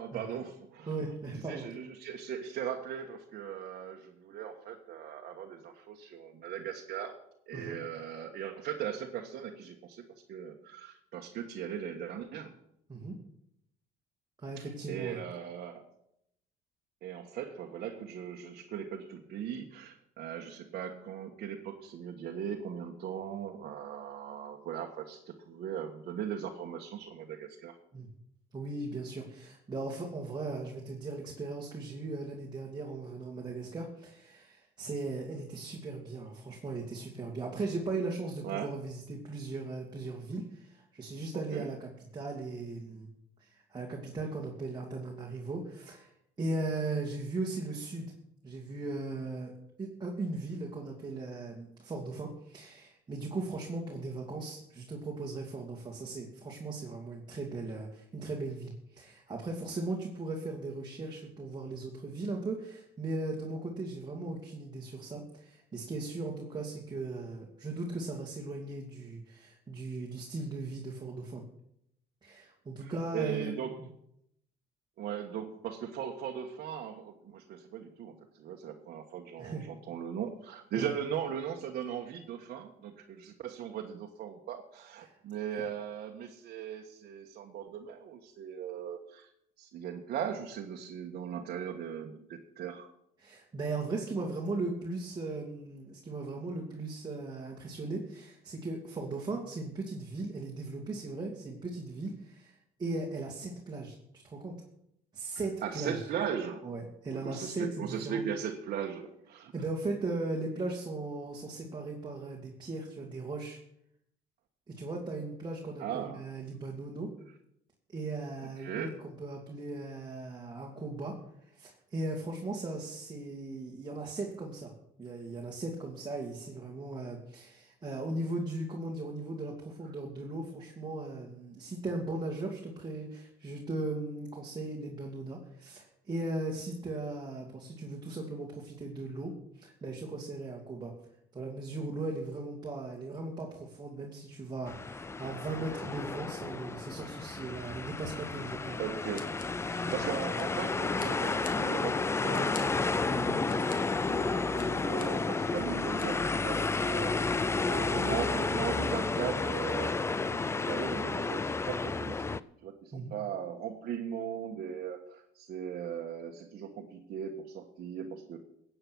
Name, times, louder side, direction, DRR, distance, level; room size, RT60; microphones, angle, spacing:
voice 1, 0.0-0.9 1.5-7.1 7.5-12.5 14.5-15.9 17.0-27.7 38.4-38.7 41.5-41.7 72.8-73.7 75.0-89.3 89.6-92.9 105.6-106.6 107.2-109.5 115.8-116.2 118.6-118.9 148.8-149.4 149.6-153.6 153.9-162.2 162.6-168.4, right 8 dB, 65° right, 1 dB, 1.5 m, -39 dB
voice 2, 0.9-1.7 7.5-7.8 12.9-13.2 14.4-15.2 27.9-28.1 28.5-43.1 43.4-48.1 48.4-49.5 49.8-71.4 72.2-73.5 79.4-79.6 80.8-80.9 85.0-85.2 93.2-104.6 105.1-106.0 106.6-108.2 109.5-113.6 114.7-117.1 117.9-121.2 121.4-124.7 125.0-140.9 141.3-148.8 149.8-150.1 153.1-153.4 162.9-163.1, right 2 dB, 25° right, -1 dB, 2.5 m, -38 dB
sound 1, 144.7-162.4, left 3 dB, 15° left, 0.5 m, -31 dB
Scissors, 149.1-150.6 151.0-151.5 152.0-152.6 153.2-153.8 154.2-155.1 155.6-156.1, left 6 dB, 55° left, 2.2 m, -48 dB
16.0 x 8.8 x 6.2 m, 0.76 s
cardioid pair, 110°, 17 cm